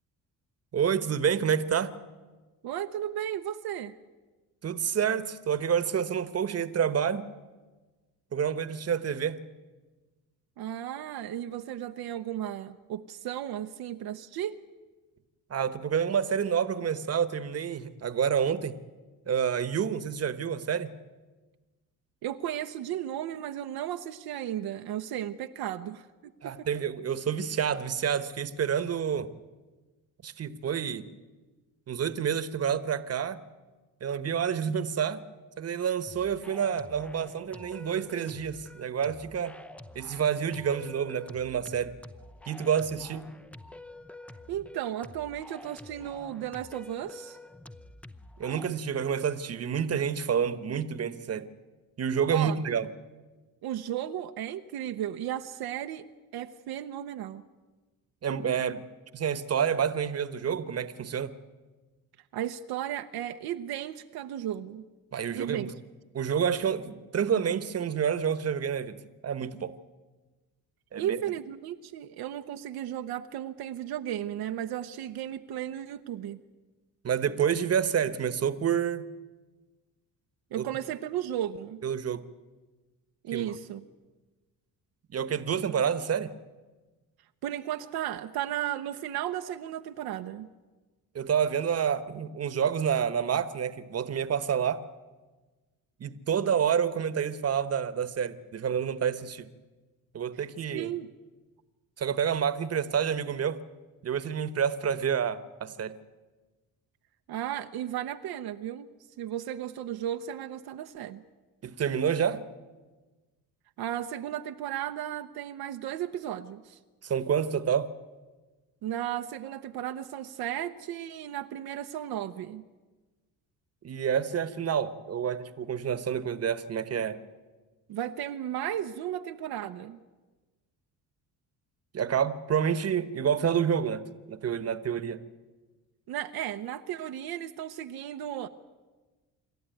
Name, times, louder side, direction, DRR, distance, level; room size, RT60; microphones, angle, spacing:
voice 1, 0.7-1.9 4.6-7.3 8.3-9.4 15.5-18.8 19.3-20.9 26.4-29.3 30.2-31.1 31.9-33.4 34.0-35.2 35.6-39.5 39.9-41.9 42.5-43.3 48.4-51.5 52.0-52.9 58.2-58.8 59.1-61.4 65.1-65.7 66.1-69.0 69.2-69.7 70.9-71.2 77.0-79.0 80.5-80.7 81.8-82.3 83.3-83.5 85.1-86.3 91.1-94.8 96.0-99.5 100.1-100.9 102.0-103.6 104.0-105.9 111.6-112.4 117.0-117.9 123.8-127.2 131.9-135.2, right 8 dB, 40° right, 13 dB, 1.2 m, -28 dB
voice 2, 2.6-4.0 10.6-14.6 22.2-26.7 44.5-47.4 52.3-52.6 53.6-56.1 56.3-57.4 62.3-64.9 65.3-65.7 71.0-76.4 80.5-81.8 83.2-83.8 87.4-90.5 100.7-101.1 107.3-108.9 109.2-111.2 113.8-116.8 118.8-122.6 127.9-130.0 136.1-138.5, right 11 dB, 75° right, 7 dB, 0.9 m, -35 dB
sound 1, 36.1-48.7, left 1 dB, 5° left, 0.7 m, -48 dB
27.0 x 12.5 x 9.2 m, 1.3 s
cardioid pair, 100°, 38 cm